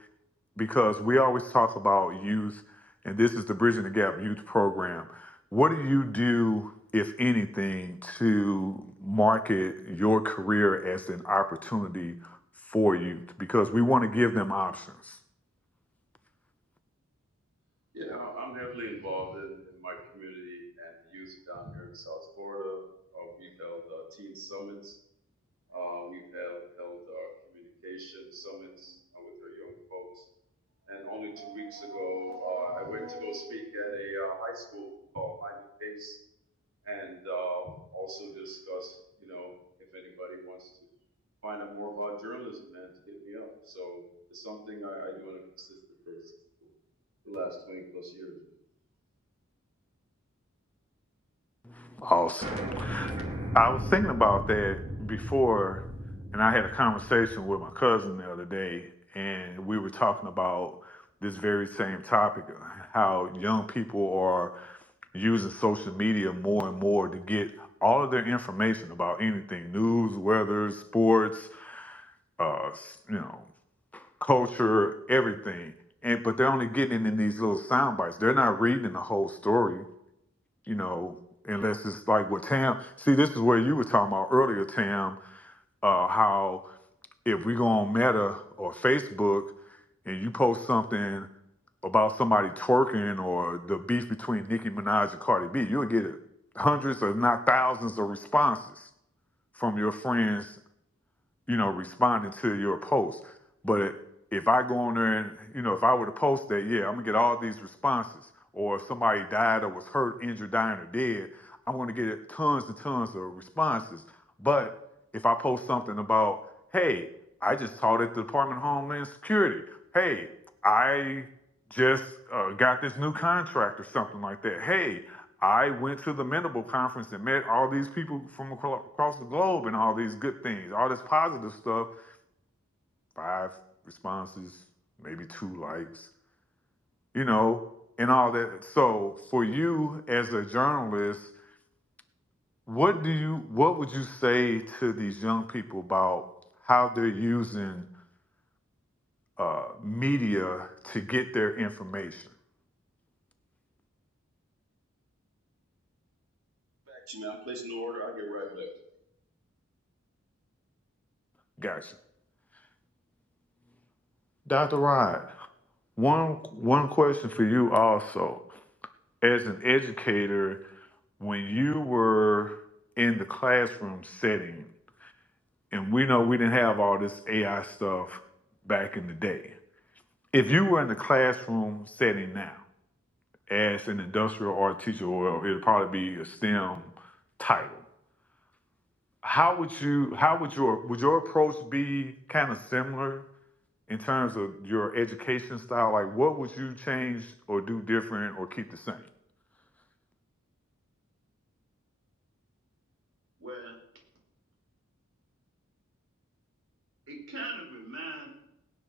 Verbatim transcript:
because we always talk about youth, and this is the Bridging the Gap Youth Program. What do you do, if anything, to market your career as an opportunity for youth? Because we want to give them options. Yeah, I'm heavily involved in, in my community and youth down here in South Florida. Uh, we've held uh, teen summits. Uh, we've held, held uh, communication summits uh, with our young folks. And only two weeks ago, uh, I went to go speak at a uh, high school called Miami Pace, and uh, also discuss, you know, if anybody wants to find out more about journalism, man, to hit me up. So it's something I, I do on a consistent basis for the last twenty plus years. Awesome. I was thinking about that before, and I had a conversation with my cousin the other day, and we were talking about this very same topic, how young people are using social media more and more to get all of their information about anything, news, weather, sports, uh, you know, culture, everything. And but they're only getting in these little sound bites. They're not reading the whole story, you know, unless it's like what Tam, see, this is where you were talking about earlier, Tam, uh, how if we go on Meta or Facebook and you post something about somebody twerking or the beef between Nicki Minaj and Cardi B, you'll get hundreds if not thousands of responses from your friends, you know, responding to your post. But if I go on there and, you know, if I were to post that, yeah, I'm gonna get all these responses. Or if somebody died or was hurt, injured, dying, or dead, I'm gonna get tons and tons of responses. But if I post something about, hey, I just taught at the Department of Homeland Security, hey, I just uh, got this new contract or something like that. Hey, I went to the Menable Conference and met all these people from across the globe and all these good things, all this positive stuff. Five responses, maybe two likes, you know, and all that. So for you as a journalist, what do you, what would you say to these young people about how they're using uh, media to get their information? Back to you, man. I'm placing the order. I'll get right back. Gotcha. Doctor Rod, one one question for you also. As an educator, when you were in the classroom setting, and we know we didn't have all this A I stuff back in the day. If you were in the classroom setting now, as an industrial art teacher, or it'd probably be a STEM title, how would you, how would your, would your approach be kind of similar in terms of your education style? Like, what would you change or do different or keep the same? Well, it kind of reminds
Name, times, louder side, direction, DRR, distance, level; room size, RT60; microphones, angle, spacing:
voice 1, 0.6-2.6 3.0-12.4 12.7-15.2 51.8-53.1 53.5-55.8 56.3-58.9 59.1-64.8 65.1-72.1 72.4-73.4 73.9-75.7 76.0-79.9 80.7-81.2 81.4-85.5 85.8-86.6 87.3-89.5 90.1-91.3 91.8-96.2 96.5-98.9 99.6-100.6 101.5-103.3 103.6-104.0 104.3-108.1 108.5-114.0 114.4-114.7 115.1-116.4 116.7-117.1 117.4-120.3 120.6-121.3 121.7-131.9 133.2-133.5 134.0-134.5 135.0-136.1 137.1-137.6 138.0-141.3 142.7-146.3 146.7-147.9 149.4-152.2 161.6-161.9 164.5-165.5 166.0-168.6 169.2-170.6 171.2-172.6 173.0-174.7 175.0-175.1 175.7-178.2 178.7-179.4 180.3-182.6 183.5-187.1 187.4-187.8 189.2-193.2 193.9-199.0, left 1 dB, 5° left, 9 dB, 0.6 m, -27 dB
voice 2, 17.9-22.8 23.1-25.0 25.7-30.3 30.9-36.2 36.8-39.5 39.9-40.7 41.4-44.0 44.3-45.7 46.1-46.3 46.6-46.7 47.2-48.4 156.9-158.7, right 1 dB, 90° right, 0 dB, 4.2 m, -39 dB
sound 1, 52.4-57.7, equal, 30° right, 2.3 m, -36 dB
voice 3, 203.4-203.8 207.1-208.3, right 2 dB, 65° right, 1 dB, 4.8 m, -40 dB
18.0 x 10.5 x 6.4 m, 0.80 s
head